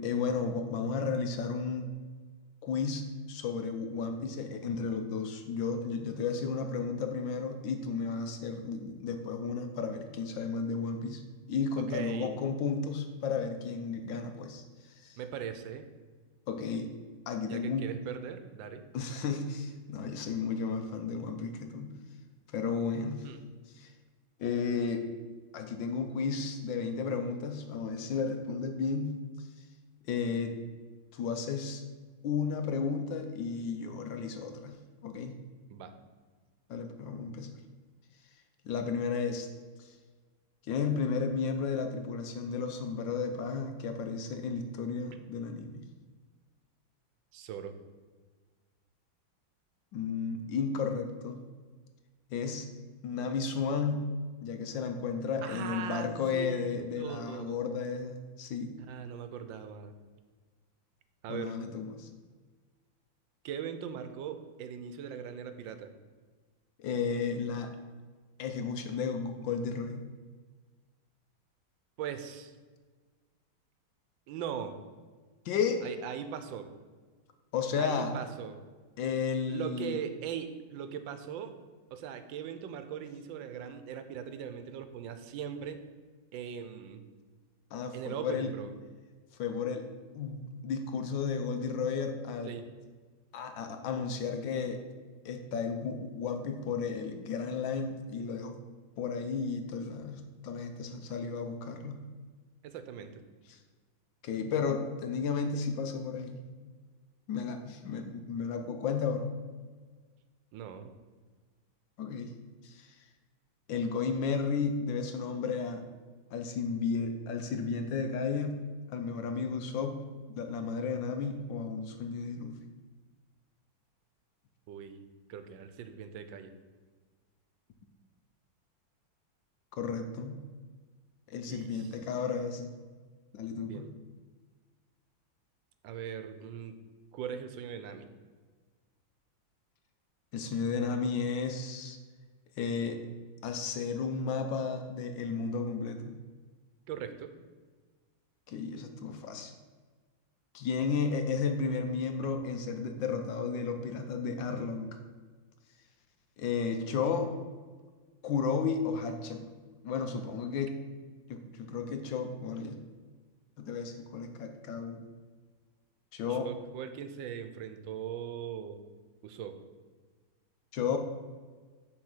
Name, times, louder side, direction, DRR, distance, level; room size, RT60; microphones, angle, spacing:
voice 1, 0.0-1.9 2.6-11.2 11.5-15.2 16.5-16.9 17.3-17.9 18.9-21.9 22.5-23.3 23.8-23.9 24.4-25.0 25.5-29.5 30.1-30.6 31.1-31.8 32.2-34.8 35.0-35.4 36.7-37.5 38.6-39.5 39.8-39.9 40.6-45.8 49.9-51.5 52.3-52.7 53.0-54.1 54.4-58.7 61.3-62.1 66.8-67.7 68.4-70.0 75.4-75.8 77.5-78.1 79.0-80.0 87.7-88.5 89.4-89.9 90.1-92.5 93.3-94.8 95.2-98.6 99.0-102.0 103.5-103.6 104.2-106.4 107.3-109.4 112.0-112.3 112.6-112.9 113.7-115.8 116.3-118.6 118.9-120.0 120.3-122.5 129.7-130.4 131.3-132.7 133.3-133.9 140.3-142.0 142.6-143.0 143.4-146.2 148.5-149.5 150.5-154.9 156.4-157.3 158.2-159.5 159.8-160.8 161.3-162.8 163.6-165.0 166.1-166.5 170.7-171.0, left 5 dB, 75° left, 6 dB, 1.3 m, -33 dB
voice 2, 11.8-12.4 15.2-15.9 17.5-18.8 23.2-23.4 35.7-35.9 47.3-47.8 55.4-57.6 58.9-59.9 61.2-61.6 63.4-65.9 72.0-72.5 74.3-74.8 75.8-76.7 77.8-78.6 79.5-81.6 81.9-85.8 86.3-87.0 87.9-88.7 92.5-92.6 102.6-103.2 110.5-110.9 124.7-125.0 125.3-126.5 131.5-132.0 133.6-133.9 135.8-136.7 137.1-138.1 146.9-147.3 166.3-168.8 169.2-169.6, right 8 dB, 75° right, 9 dB, 1.3 m, -40 dB
7.5 x 3.5 x 6.4 m, 1.4 s
omnidirectional pair, 2.2 m